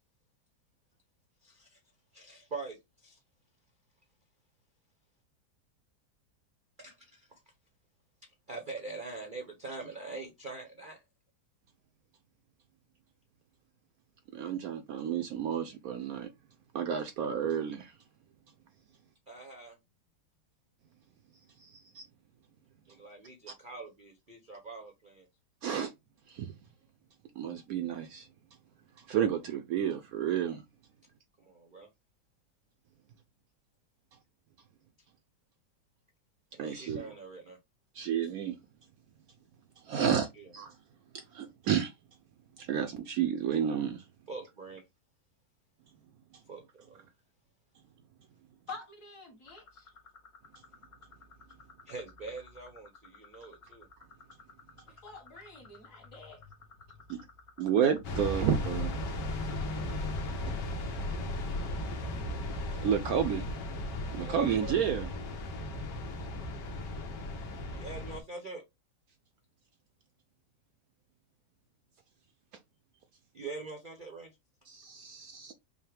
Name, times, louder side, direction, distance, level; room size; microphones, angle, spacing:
voice 1, 1.4-1.8 2.1-3.2 6.8-7.3 8.5-11.0 19.3-19.8 22.9-25.3 31.4-31.9 36.5-37.6 40.3-40.5 44.3-44.8 46.5-47.1 51.9-53.9 64.2-65.0 67.7-68.6 73.3-74.4, right 3 dB, 45° right, 0.6 m, -44 dB
voice 2, 14.3-16.3 16.7-17.9 21.6-22.0 25.6-25.9 26.3-26.5 27.4-28.3 29.1-30.6 36.6-37.0 37.9-38.6 39.9-40.3 40.5-40.7 41.3-41.9 42.7-44.0 57.1-57.2 57.6-59.0 62.8-63.4 64.1-65.1 74.7-75.5, right 8 dB, 70° right, 0.9 m, -31 dB
voice 3, 48.7-49.9 54.9-56.4, left 3 dB, 50° left, 1.7 m, -47 dB
sound 1, 49.5-60.3, left 4 dB, 35° left, 1.0 m, -49 dB
sound 2, 58.0-68.2, left 1 dB, 80° left, 1.6 m, -36 dB
5.4 x 2.1 x 3.3 m
omnidirectional pair, 1.9 m